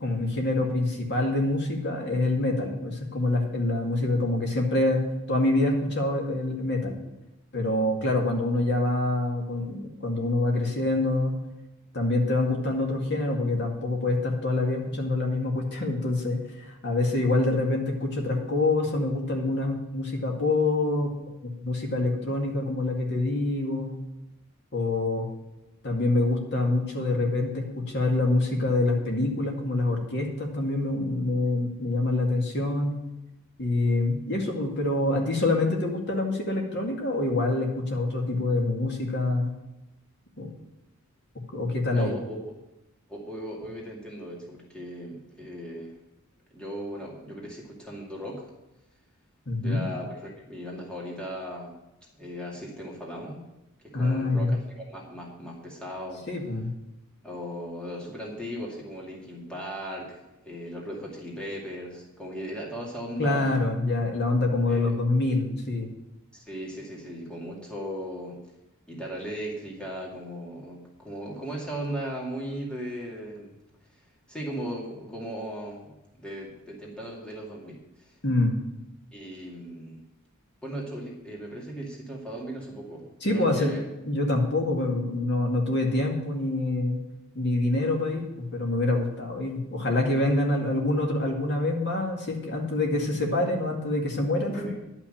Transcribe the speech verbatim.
como mi género principal de música es el metal. Pues es como la, la música, como que siempre, toda mi vida he escuchado el, el metal. Pero claro, cuando uno ya va, cuando uno va creciendo, también te van gustando otros géneros, porque tampoco puedes estar toda la vida escuchando la misma cuestión. Entonces, a veces igual de repente escucho otras cosas, me gusta alguna música pop, música electrónica como la que te digo, o también me gusta mucho de repente escuchar la música de las películas, como las orquestas, también me, me- me llaman la atención. Y, y eso, pues, pero ¿a ti solamente te gusta la música electrónica o igual escuchas otro tipo de música? ¿O, o- o qué tal No, ahí? o- o- o- o- obvio te entiendo de hecho, porque eh, yo, bueno, yo crecí escuchando rock. Ujú. Era, por ejemplo, mi banda favorita era System of a Down, que es como un Ah, rock ya. así como más, más, más pesado, Sí, pues. o súper antiguo, así como Linkin Park, eh, los Red Hot Chili Peppers, como que era toda esa onda. Claro, ya, la onda como de los eh, dos mil sí. sí, sí, sí, sí, como mucho guitarra eléctrica, como, como, como esa onda muy de. Sí, como, como, como de, de temprano de los dos mil. Mm. Y mm, bueno, de hecho, li- eh, me parece que el System of a Down vino hace poco. Sí, Yo no pues fui a hacer, ver. yo tampoco, pero no, no tuve tiempo ni, ni dinero para ir, pues, pero me hubiera gustado ir. Ojalá que vengan al- algún otro, alguna vez más, si es que antes de que se separen o antes de que se mueran.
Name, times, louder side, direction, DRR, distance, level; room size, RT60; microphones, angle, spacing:
voice 1, 0.0-5.0 5.3-7.0 7.5-11.4 11.9-21.1 21.4-24.0 24.7-25.3 25.8-33.0 33.6-39.5 40.4-40.5 41.5-42.1 49.5-49.8 53.9-54.5 56.3-56.7 63.2-65.9 78.2-78.6 83.2-83.7 84.1-87.0 87.3-94.6, left 2 dB, 55° left, 1 dB, 2.2 m, -26 dB
voice 2, 41.9-42.4 43.1-46.0 46.5-48.5 49.6-51.7 52.1-53.5 53.8-56.2 57.2-63.6 64.7-64.9 66.3-68.4 68.9-73.6 74.3-78.2 79.1-80.0 80.6-83.8 94.5-94.8, equal, 5° left, -3 dB, 2.2 m, -37 dB
11.0 x 5.9 x 8.7 m, 0.95 s
head